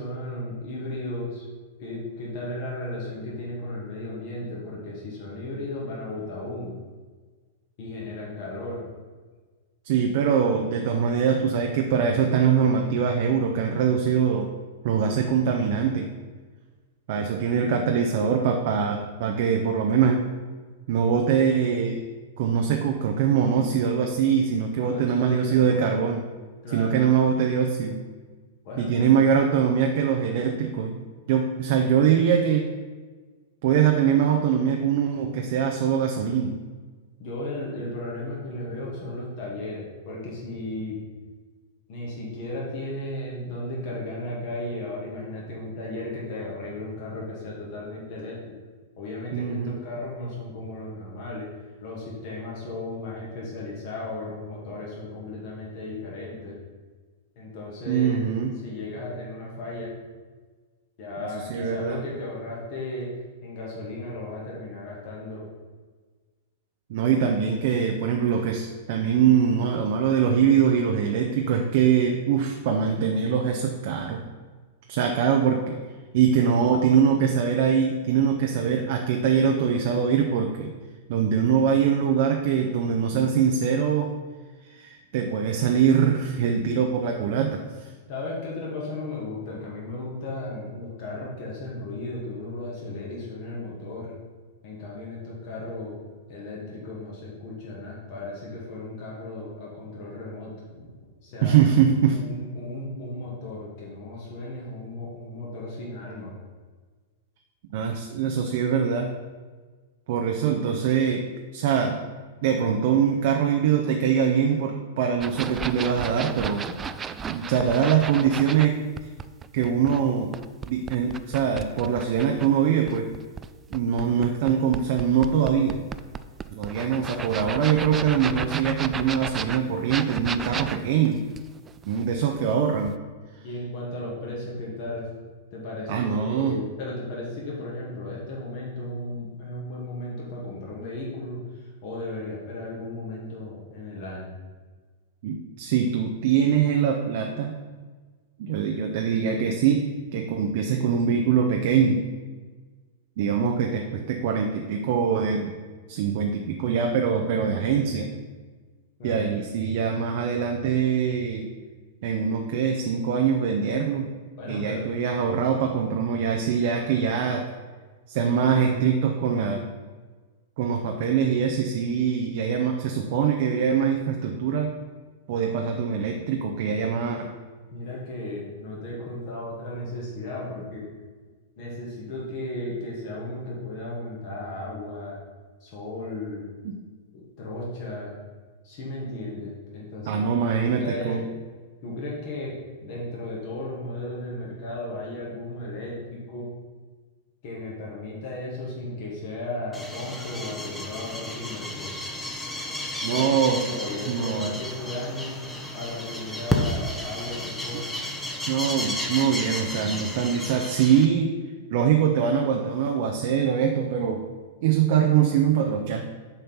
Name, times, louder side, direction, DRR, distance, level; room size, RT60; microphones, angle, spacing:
voice 1, 0.0-1.5 1.8-6.8 7.8-8.8 24.8-26.0 26.6-27.0 28.6-28.9 37.2-41.0 41.9-48.4 49.0-51.5 51.8-56.6 57.4-58.2 58.6-60.0 61.0-63.1 63.4-65.4 88.1-94.1 94.6-96.0 96.3-100.9 101.2-101.5 102.1-106.3 133.4-135.1 135.5-144.3 159.0-159.2 164.4-164.9 177.7-180.9 181.6-185.2 185.6-186.5 187.1-188.1 188.6-191.2 191.8-196.5 197.4-201.9 203.1-205.4 205.7-207.9, left 2 dB, 50° left, -5 dB, 2.1 m, -35 dB
voice 2, 9.8-14.5 14.8-16.1 17.1-20.2 20.9-22.0 22.4-26.2 26.7-28.0 28.8-31.0 31.3-32.7 33.6-36.6 49.3-49.8 57.9-58.6 61.2-62.0 66.9-74.2 74.9-75.8 76.1-80.7 81.1-84.1 84.6-87.9 101.4-102.2 107.7-109.1 110.1-112.0 112.4-116.7 117.3-118.8 119.5-120.4 120.7-123.1 123.7-125.8 126.5-131.2 131.8-133.0 135.9-136.6 145.2-147.6 148.4-152.0 153.2-155.6 155.9-158.1 159.0-161.5 162.0-164.1 164.5-167.5 168.1-169.6 170.6-174.7 175.3-177.3 186.6-186.8 190.1-191.2 203.0-203.7 204.1-204.6 207.7-207.8 208.5-211.3 211.7-214.2 214.6-216.1, right 7 dB, 55° right, 3 dB, 0.6 m, -23 dB
paper cup, 115.2-118.7 119.0-122.5 122.9-132.5 132.9-133.0, right 6 dB, 20° right, 0.3 m, -34 dB
sound 1, 199.7-211.1, left 1 dB, 5° left, 1.0 m, -32 dB
6.8 x 4.3 x 5.5 m, 1.4 s
figure-of-eight pair, 100°, 0 cm